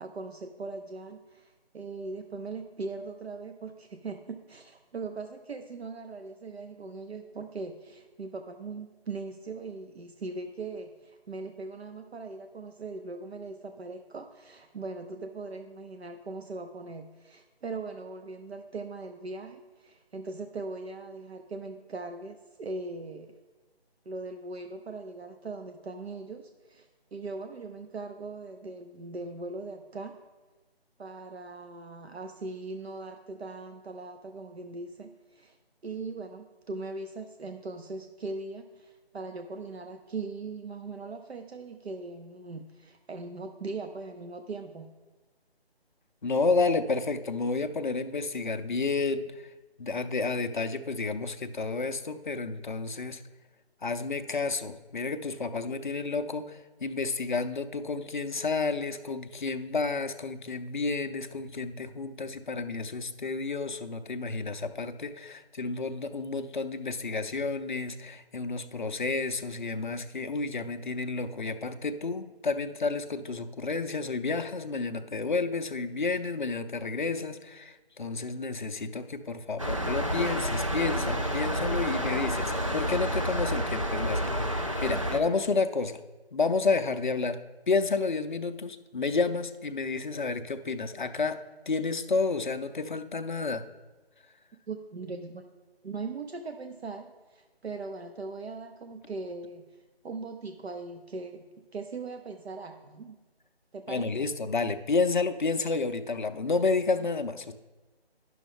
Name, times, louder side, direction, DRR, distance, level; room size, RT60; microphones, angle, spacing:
voice 1, 0.0-23.3 24.1-30.2 31.0-35.6 35.8-44.9 84.8-85.1 94.7-95.4 95.8-99.6 100.0-103.2 103.7-104.1, right 3 dB, 75° right, 6 dB, 0.6 m, -40 dB
voice 2, 46.2-49.5 49.8-53.2 53.8-86.0 86.3-87.4 87.7-91.4 91.7-93.6 103.9-107.5, left 4 dB, 50° left, 9 dB, 0.5 m, -30 dB
sound 1, 79.6-85.2, equal, 30° right, 0.4 m, -29 dB
9.9 x 6.2 x 3.6 m, 1.2 s
figure-of-eight pair, 155°, 32 cm